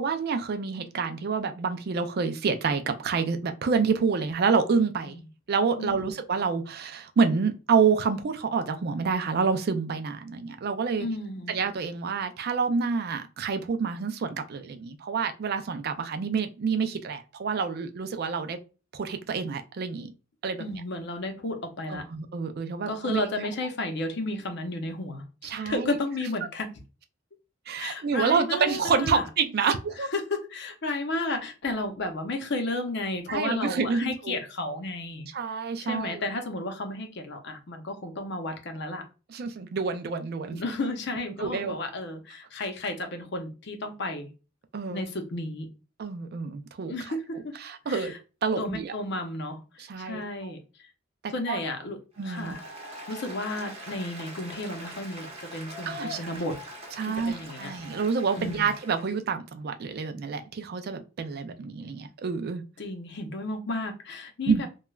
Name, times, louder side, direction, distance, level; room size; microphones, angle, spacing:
voice 1, 0.0-5.2 5.5-11.1 11.5-18.6 18.9-20.1 20.4-20.6 21.9-23.2 25.4-25.9 27.7-30.1 33.3-34.4 35.3-36.2 39.3-40.6 41.4-41.8 44.7-45.0 46.0-47.1 47.6-48.1 48.4-48.9 49.8-50.2 51.2-51.6 52.2-52.6 55.9-56.4 57.0-62.6 64.5-64.6, right 5 dB, 50° right, 0.4 m, -28 dB
voice 2, 11.0-11.5 20.6-22.0 22.9-26.8 27.8-29.3 30.1-35.3 35.8-39.0 40.5-44.3 44.9-45.7 46.8-47.5 47.9-48.2 48.6-49.6 50.0-50.6 51.3-52.0 52.2-52.6 53.1-56.5 57.0-57.7 58.4-58.7 62.8-64.7, left 2 dB, 60° left, 0.6 m, -33 dB
Applause, 52.1-59.2, equal, 30° right, 0.9 m, -43 dB
3.2 x 2.2 x 2.2 m
head